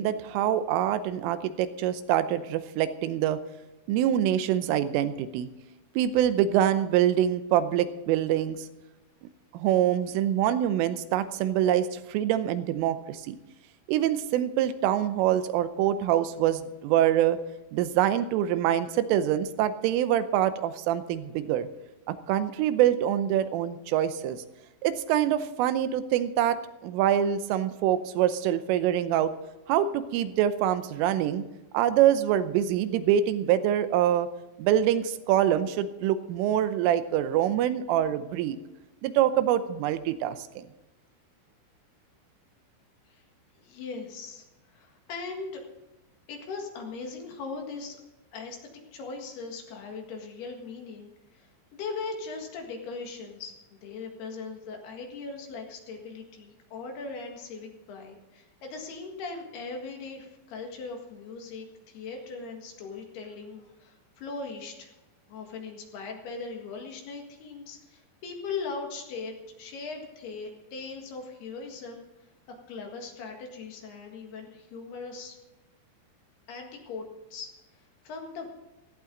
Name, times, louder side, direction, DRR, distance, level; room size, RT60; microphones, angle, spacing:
voice 1, 0.0-3.4 3.9-5.5 6.0-8.7 9.5-13.4 13.9-17.4 17.7-21.7 22.1-24.4 24.8-26.6 26.8-29.3 29.7-31.4 31.7-34.3 34.6-38.6 39.0-40.6, right 11 dB, 85° right, 12 dB, 3.3 m, -25 dB
voice 2, 43.6-44.5 44.7-45.6 46.3-48.0 48.3-53.5 53.8-65.0 65.3-72.0 72.5-75.4 76.5-78.5, left 4 dB, 60° left, 2 dB, 3.4 m, -39 dB
17.5 x 15.0 x 3.9 m, 1.0 s
omnidirectional pair, 5.7 m